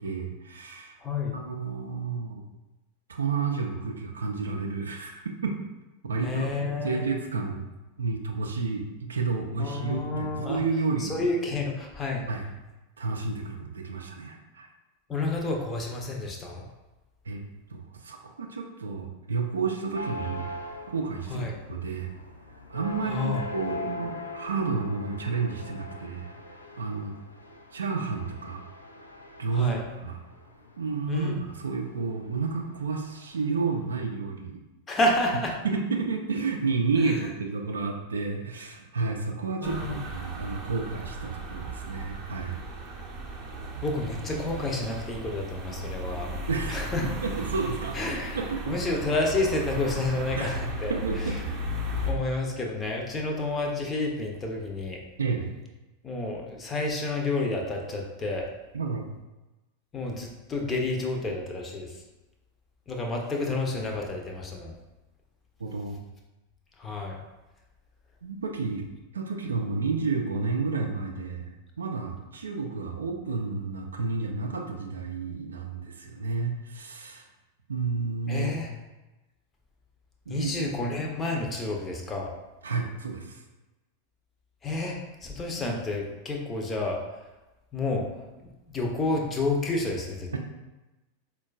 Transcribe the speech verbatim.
ええ。はい。あの、東南アジアの空気が感じられる割と清潔へえ。感に乏しいけど美味しいよみたいな、そうああ、いう料理、そういう系の、はい。はい、楽しんでいくことができましたね。お腹とか壊しませんでした？えーっと、そこがちょっと旅行した時に後悔してるとはい。ころで、あんまりはこう、ハードなものにチャレンジしてなくて、あの、チャーハンとかあ、餃子はい。とか、うん、なんかうん。そういうこう、お腹壊しようのない料理に逃げたっていうところがあって、はい、そこはちょっと、あの、後悔したところですね。はい。僕めっちゃ後悔しなくていいことだと思います、それは。そうですか。むしろ正しい選択をしたんじゃないかなって思いますけどね。うちの友達フィリピン行った時に、ええ。もう最初の料理で当たっちゃって、まあ、もうずっと下痢状態だったらしいです。だから全く楽しくなかったって言ってましたもん。この、はその時行った時がもうにじゅうごねんぐらい前で、まだ中国がオープンな国じゃなかった時代なんですよね。うーい。ん、えー、にじゅうごねんまえの中国ですか？はい、そうです。えー、サトシさんって結構じゃあ、もう旅行上級者ですね。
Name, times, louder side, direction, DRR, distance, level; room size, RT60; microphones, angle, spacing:
voice 1, 0.0-1.0 1.3-2.4 3.1-5.5 6.0-6.5 6.8-7.7 8.0-11.2 12.3-12.4 13.0-14.7 17.3-17.5 17.7-20.5 20.9-22.1 22.7-26.3 26.8-27.1 27.7-28.7 29.4-30.2 30.8-34.6 35.6-42.6 46.5-48.0 48.3-48.7 50.4-50.5 51.0-51.4 55.2-55.5 58.7-59.0 65.6-66.0 68.2-68.9 69.1-77.3 77.7-78.6 80.3-80.7 82.6-83.4 90.3-90.4, right 4 dB, 70° right, 2 dB, 0.4 m, -31 dB
voice 2, 1.0-1.4 6.2-7.1 9.6-10.6 11.0-12.2 15.1-16.7 21.3-21.6 23.1-23.4 29.5-29.8 31.1-31.4 34.9-35.5 37.1-37.2 39.6-40.0 43.8-46.3 46.7-47.1 47.9-48.4 48.7-51.4 52.1-55.0 56.0-58.5 59.9-62.0 62.9-64.7 66.8-67.2 78.3-78.7 80.3-82.3 84.6-87.0 87.7-88.1 88.4-90.4, left 2 dB, 20° left, 0 dB, 0.5 m, -30 dB
sound 1, 19.9-33.8, left 2 dB, 80° left, 0.3 m, -42 dB
sound 2, 39.6-52.1, right 1 dB, 30° right, 0.6 m, -35 dB
4.3 x 2.2 x 2.3 m, 1.1 s
figure-of-eight pair, 90°, 0 cm